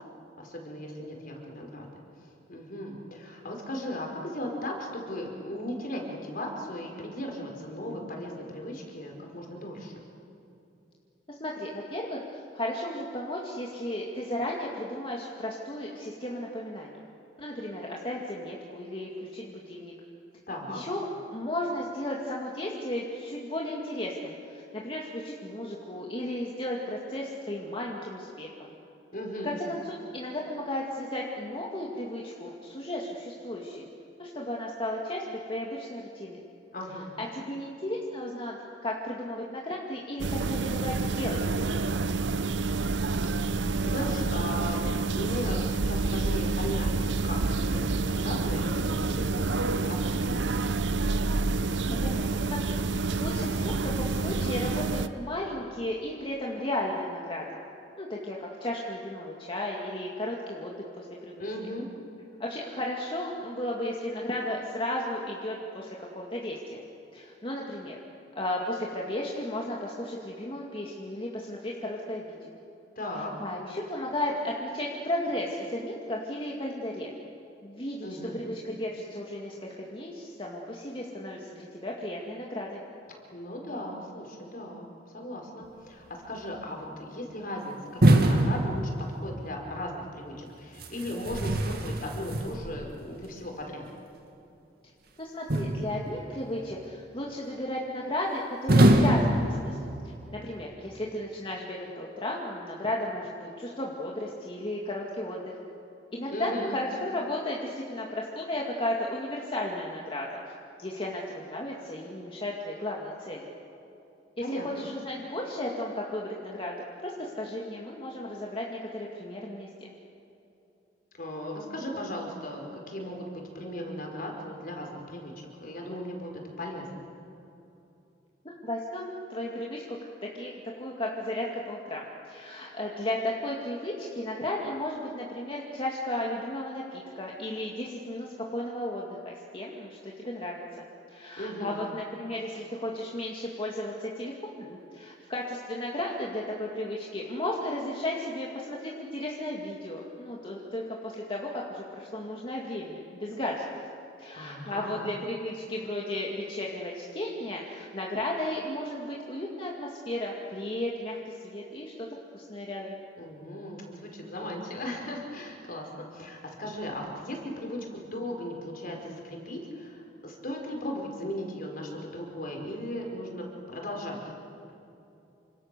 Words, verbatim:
особенно если нет яркой награды. Мгм. А вот скажи, а как сделать так, чтобы не терять мотивацию и придерживаться новой полезной привычки как можно дольше? Ну смотри, во-первых, хорошо может помочь, если ты заранее придумаешь простую систему напоминаний. Ну, например, оставить заметку или включить будильник. Так. Еще можно сделать само действие чуть более интересным. Например, включить музыку или сделать процесс твоим маленьким успехом. В Мгм. конце концов, иногда помогает связать новую привычку с уже существующей, ну, чтобы она стала частью твоей обычной рутины. Ага. А тебе интересно узнать, как придумывать награды или как мотивировать белых людей? Ты знаешь, а, мне сейчас сложнее понять, как связать награды с регулярными покупками. Ну, конечно, смотри. Лучше всего в таком случае работают маленькие и при этом реальные награды. Ну, такие как чашка любимого чая или короткий отдых после привычки. Мгм. Вообще, хорошо было бы, если награда сразу идет после какого-то действия. Ну, например, а, после пробежки можно послушать любимую песню или посмотреть короткое видео. Так. А еще помогает отмечать прогресс в заметках или календаре. Видеть, что Мгм. привычка держится уже несколько дней, само по себе становится для тебя приятной наградой. Ну да, слушай, да, согласна. А скажи, а вот есть ли разница, какие награды лучше подходят для разных привычек? Или можно использовать одно и то же для всего подряд? Но смотри, для одних привычек лучше выбирать награды, которые связаны с ними. Например, если ты начинаешь бегать по утрам, награда может быть чувство бодрости или короткий отдых. Иногда Мгм. хорошо работает действительно простая какая-то универсальная награда, если она тебе нравится и не мешает твоей главной цели. Если Понятно. хочешь узнать больше о том, как выбрать награду, просто скажи мне, мы можем разобрать некоторые примеры вместе. А, Расскажи, пожалуйста, какие могут быть примеры наград вот для разных привычек. Я думаю, мне будет это полезно. Ну, возьмем твою привычку, к- таки- такую как зарядка по утрам. Э, Для такой привычки наградой может быть, например, чашка любимого напитка или десять минут спокойного отдыха с тем, что тебе нравится. А Мгм. вот, например, если ты хочешь меньше пользоваться телефоном, в качестве награды для такой привычки можно разрешать себе посмотреть интересное видео, ну, то- только после того, как уже прошло нужное время, без гаджетов. А вот для Ага. привычки вроде вечернего чтения наградой может быть уютная атмосфера, плед, мягкий свет и что-то вкусное рядом. Мгм. Звучит заманчиво. Классно. А скажи, а вот если привычку долго не получается закрепить, стоит ли пробовать заменить ее на что-то другое или нужно продолжать?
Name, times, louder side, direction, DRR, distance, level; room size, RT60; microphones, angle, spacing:
voice 1, 0.4-2.0 2.5-10.0 20.5-20.8 29.1-29.6 36.7-37.1 43.4-50.6 61.4-61.9 72.9-73.3 78.0-78.4 83.3-84.9 85.1-88.9 89.2-93.8 106.3-106.7 114.4-114.9 121.2-126.3 126.6-127.0 141.4-141.9 154.3-155.1 163.2-174.3 174.7-174.8, left 1 dB, 50° left, 1 dB, 5.0 m, -37 dB
voice 2, 11.4-17.0 17.4-19.9 20.7-28.7 29.4-33.9 34.2-35.2 35.5-36.4 37.2-38.6 38.8-42.0 51.8-57.5 58.0-61.4 62.4-66.8 67.1-68.0 68.3-72.6 73.4-77.1 77.6-78.1 78.3-82.8 95.2-99.8 100.3-105.5 106.1-110.4 110.8-113.5 114.4-119.9 128.4-153.8 154.2-162.1 162.3-162.9, left 1 dB, 30° left, -2 dB, 2.3 m, -34 dB
sound 1, 40.2-55.1, right 3 dB, 90° right, 0.8 m, -28 dB
sound 2, 88.0-89.5 90.8-92.8 95.5-96.3 98.7-100.1, right 1 dB, 60° right, 2.1 m, -24 dB
28.5 x 25.5 x 6.9 m, 2.8 s
head